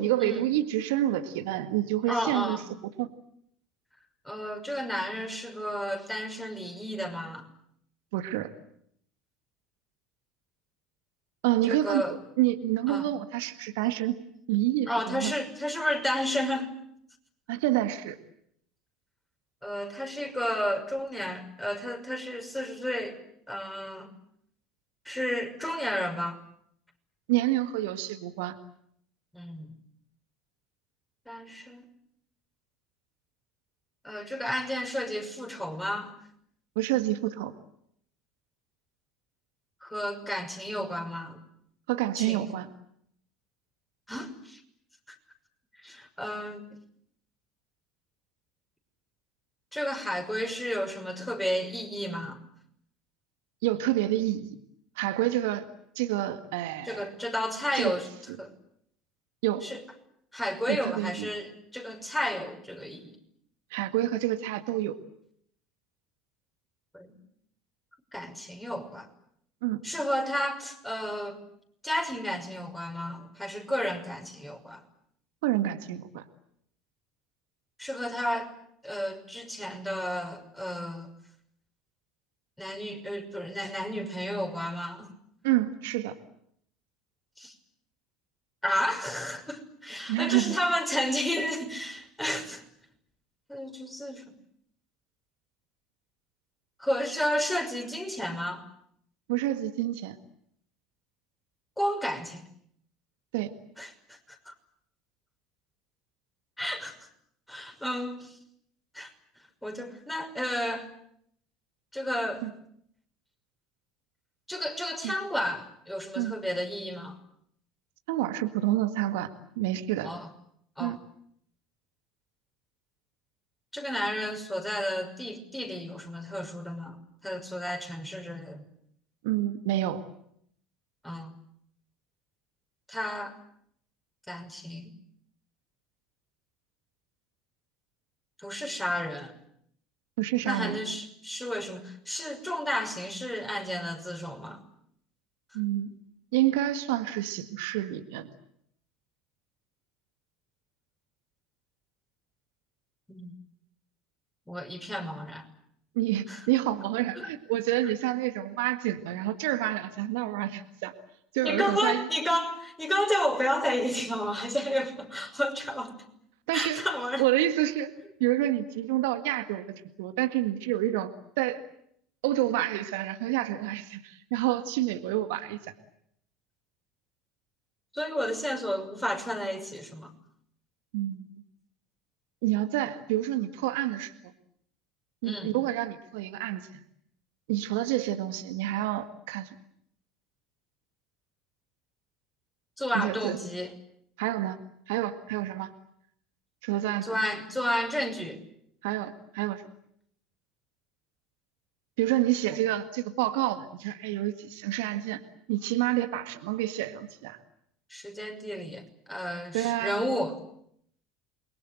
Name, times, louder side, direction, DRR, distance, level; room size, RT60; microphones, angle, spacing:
voice 1, 0.0-2.6 3.0-3.1 8.1-8.5 11.4-14.1 14.5-15.3 17.5-18.2 27.3-28.5 36.8-37.5 41.9-42.7 53.6-54.6 55.0-55.7 56.0-57.1 57.8-57.9 59.4-59.7 60.7-61.3 63.7-65.0 69.6-69.8 75.4-76.2 85.4-86.2 90.1-90.6 99.3-100.2 103.3-103.5 112.4-112.5 115.0-115.1 116.2-116.3 118.1-120.1 120.8-121.0 129.2-130.1 140.2-140.8 145.5-145.9 146.3-148.3 156.0-160.9 161.3-162.1 166.5-166.8 167.2-167.9 168.2-171.1 171.4-171.6 172.2-175.6 180.9-181.4 182.4-184.1 185.2-186.8 187.5-189.5 192.9-193.4 194.2-194.6 194.9-195.7 196.6-197.2 198.8-199.6 202.0-205.2 205.5-207.4 209.5-210.0, right 14 dB, 65° right, 9 dB, 1.8 m, -28 dB
voice 2, 2.1-2.6 4.2-7.4 11.7-12.1 12.9-13.1 14.9-16.7 19.6-23.2 23.5-24.1 25.0-26.4 29.3-29.7 31.3-31.9 34.0-36.1 39.8-41.4 42.2-42.5 44.1-44.6 45.8-46.6 49.7-52.4 56.9-58.1 58.4-58.5 59.6-59.8 60.3-63.1 66.9-67.2 68.1-69.1 69.8-71.4 71.8-74.8 77.8-78.5 78.8-81.1 82.6-85.1 87.4-87.5 88.6-92.6 93.5-94.3 96.8-98.7 101.8-102.4 103.8-104.5 106.6-106.9 107.5-108.4 108.9-109.1 109.6-110.9 111.9-112.4 114.5-117.2 120.0-120.3 120.8-121.0 123.7-127.0 127.2-128.6 131.0-131.3 132.9-133.3 134.3-134.9 138.4-139.3 140.4-144.6 153.1-153.3 154.5-155.4 156.3-156.5 157.2-157.3 161.4-166.0 166.5-167.3 177.9-180.1 185.2-185.6 192.8-193.7 197.0-198.4 202.5-202.6 207.9-210.3, equal, 5° left, 5 dB, 6.1 m, -32 dB
29.0 x 23.0 x 7.9 m, 0.70 s
figure-of-eight pair, 65°, 0 cm